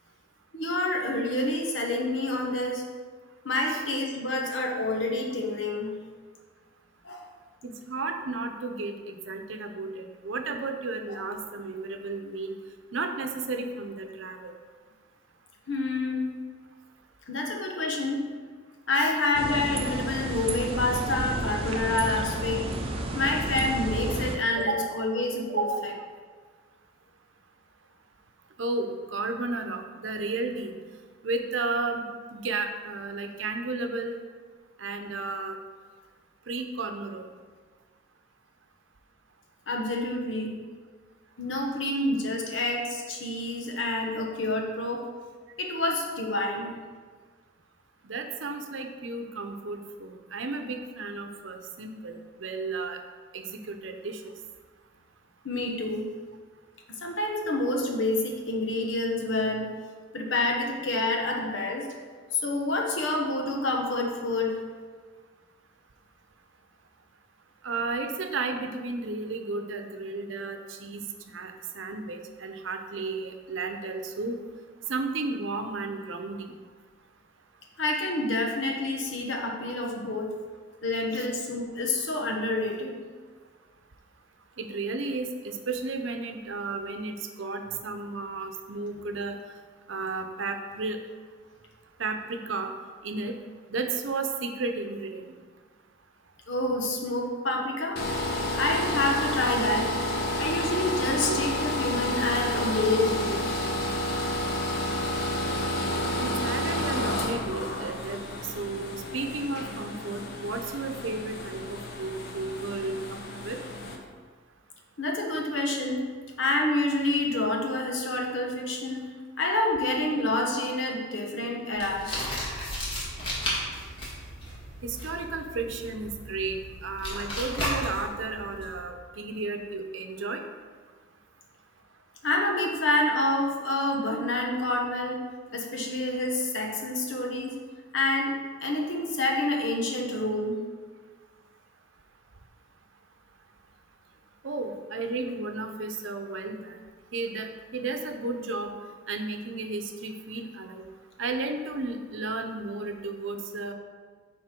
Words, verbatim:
You're really selling me on this. My taste buds are already tingling. It's hard not to get excited about it. What about your last memorable meal? Not necessary from the travel. Hmm, that's a good question. I had an incredible homemade pasta carbonara last week. My friend makes it and it's always perfect. Oh, carbonara, the real deal, with uh, ga- uh, like cangulable and uh, pre-cornero. Absolutely. No cream, just eggs, cheese, and a cured pork. It was divine. That sounds like pure comfort food. I am a big fan of uh, simple, well uh, executed dishes. Me too. Sometimes the most basic ingredients, when prepared with care, are the best. So, what's your go to comfort food? Uh, it's a tie between really good uh, grilled uh, cheese cha- sandwich and hearty lentil soup, something warm and grounding. I can definitely see the appeal of both. Lentil soup is so underrated. It really is, especially when it uh, when it's got some uh, smoked uh, papri- paprika in it. That's was secret ingredient. Oh, smoked paprika? I have to try that. I usually just stick to cumin and a bay leaf. It's added a lovely depth. depth. So speaking of comfort, what's your favorite type of food to curl up with? That's a good question. I am usually drawn to a historical fiction. I love getting lost in a different eras. Historical friction is great. Uh, my particular author or a period you enjoy? I'm a big fan of uh, Bernard Cornwell, especially his Saxon stories and anything set in ancient Rome. Oh, I read one of his uh, while back. He, do, he does a good job and making a history feel alive. I learn to l- learn more towards uh,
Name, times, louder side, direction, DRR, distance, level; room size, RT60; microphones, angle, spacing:
voice 1, 0.5-2.8 3.4-5.9 7.0-7.3 11.1-11.2 15.7-16.4 17.3-18.2 18.9-22.7 23.1-25.7 39.7-40.6 41.4-45.0 45.6-46.8 55.4-56.1 57.0-59.7 60.1-61.9 62.3-64.5 77.8-80.3 80.8-83.0 96.5-98.0 98.5-99.9 100.4-103.7 115.0-116.0 116.4-119.0 119.4-122.3 132.2-135.2 135.5-137.5 137.9-138.3 138.6-140.6, left 2 dB, 75° left, 1 dB, 1.2 m, -28 dB
voice 2, 7.6-12.6 12.9-14.5 19.0-19.1 24.6-24.9 25.6-25.9 28.6-30.7 31.2-32.0 32.3-34.2 34.8-35.6 36.5-37.3 48.0-53.0 53.3-54.3 67.6-71.0 71.3-74.4 74.9-76.5 81.1-81.2 84.6-89.4 89.9-91.0 92.0-92.7 93.0-93.3 93.7-95.3 101.3-101.4 106.2-112.9 113.4-113.6 124.8-130.4 144.4-146.8 147.1-148.7 149.1-150.8 151.2-153.7, right 3 dB, 80° right, 5 dB, 0.8 m, -33 dB
sound 1, 19.3-24.4, right 2 dB, 30° right, 0.7 m, -32 dB
sound 2, 98.0-114.0, left 1 dB, 55° left, 1.0 m, -30 dB
sound 3, 121.7-128.8, equal, 25° left, 2.0 m, -34 dB
9.8 x 4.2 x 4.4 m, 1.6 s
head